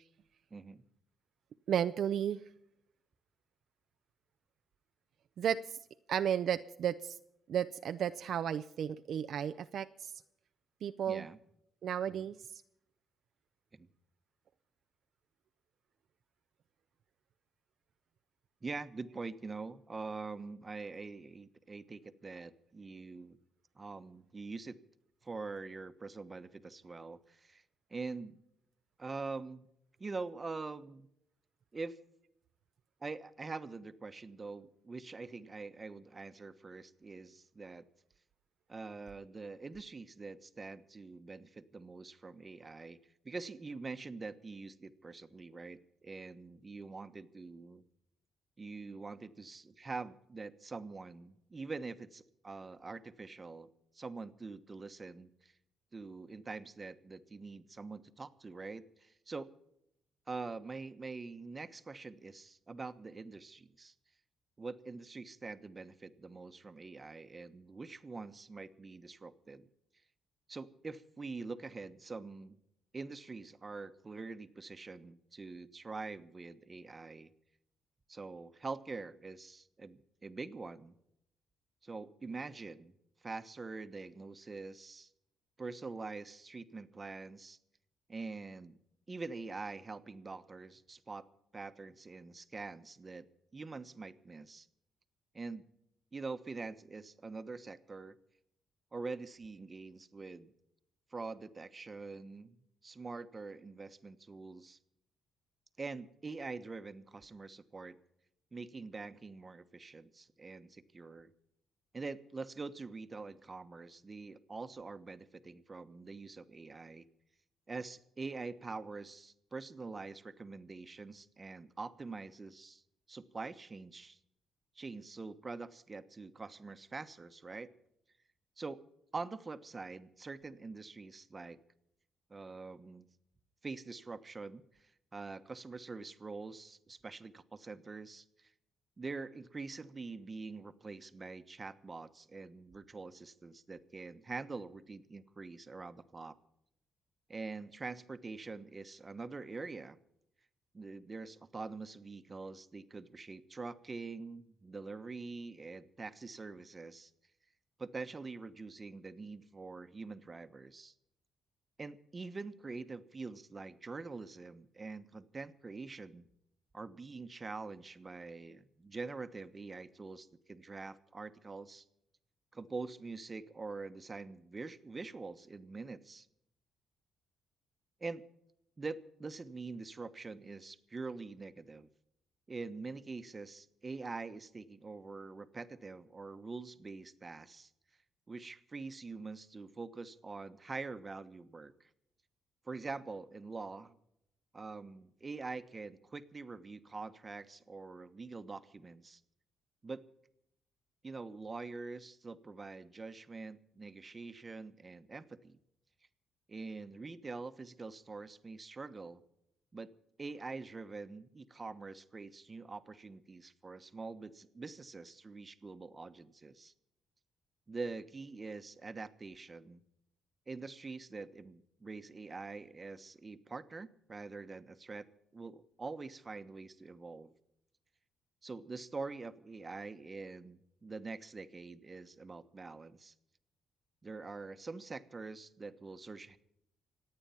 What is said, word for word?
Hmm. mentally. That's I mean that's that's that's that's how I think A I affects people Yeah. nowadays. Yeah, good point. You know, um, I, I I I take it that you um you use it for your personal benefit as well, and um you know um if I I have another question though, which I think I I would answer first is that uh the industries that stand to benefit the most from A I, because you, you mentioned that you used it personally, right? And you wanted to you wanted to s- have that someone, even if it's uh artificial, someone to to listen to in times that that you need someone to talk to, right? So uh my my next question is about the industries. What industries stand to benefit the most from AI, and which ones might be disrupted? So if we look ahead, some industries are clearly positioned to thrive with AI. So healthcare is a, a big one. So imagine faster diagnosis, personalized treatment plans, and even A I helping doctors spot patterns in scans that humans might miss. And you know, finance is another sector already seeing gains with fraud detection, smarter investment tools, and A I driven customer support, making banking more efficient and secure. And then let's go to retail and commerce. They also are benefiting from the use of A I, as A I powers personalized recommendations and optimizes supply chains chains so products get to customers faster, right? So on the flip side, certain industries like um, face disruption, uh, customer service roles, especially call centers, they're increasingly being replaced by chatbots and virtual assistants that can handle routine inquiries around the clock. And transportation is another area. The- There's autonomous vehicles, they could reshape trucking, delivery, and taxi services, potentially reducing the need for human drivers. And even creative fields like journalism and content creation are being challenged by generative A I tools that can draft articles, compose music, or design vis- visuals in minutes. And that doesn't mean disruption is purely negative. In many cases, A I is taking over repetitive or rules based tasks, which frees humans to focus on higher value work. For example, in law, um, A I can quickly review contracts or legal documents, but you know, lawyers still provide judgment, negotiation, and empathy. In retail, physical stores may struggle, but A I-driven e-commerce creates new opportunities for small bus- businesses to reach global audiences. The key is adaptation. Industries that embrace A I as a partner rather than a threat will always find ways to evolve. So the story of A I in the next decade is about balance. There are some sectors that will surge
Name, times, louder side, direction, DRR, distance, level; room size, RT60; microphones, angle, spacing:
voice 1, 0.5-0.8 11.1-11.4 12.1-12.3 13.7-13.9 18.6-23.4 23.7-24.8 25.2-27.6 27.9-28.4 29.0-29.7 30.0-31.1 31.7-32.0 33.0-37.8 38.7-43.0 43.2-47.8 48.6-55.5 55.9-59.5 60.3-63.9 64.6-69.7 70.5-72.6 72.9-77.3 78.1-80.9 81.8-82.9 83.2-85.1 85.6-87.6 88.1-88.8 89.1-91.3 91.5-93.3 93.5-94.7 95.3-95.7 96.1-98.2 98.9-100.5 101.1-102.6 102.8-104.8 105.8-108.0 108.5-111.3 111.9-117.0 117.7-122.8 123.1-124.2 124.8-127.7 128.6-128.8 129.1-131.6 132.3-133.1 133.6-138.5 139.0-146.4 147.3-150.0 150.7-157.1 157.8-160.9 161.8-166.3 166.7-171.8 172.5-176.3 178.0-178.2 178.8-181.9 182.5-187.7 188.3-191.9 192.6-193.9 194.5-199.2 199.8-200.0 201.0-205.6 206.5-209.2 209.7-209.9 210.2-216.7 217.7-219.8 220.5-225.1 225.3-227.3 228.4-233.1 234.0-236.4, right 4 dB, 30° right, 10 dB, 1.2 m, -45 dB
voice 2, 1.7-2.4 5.4-5.8 6.1-7.2 7.5-10.1 10.8-11.3 11.8-12.4, right 9 dB, 65° right, 9 dB, 0.6 m, -33 dB
26.5 x 8.9 x 5.7 m, 0.76 s
cardioid pair, 90°, 0 cm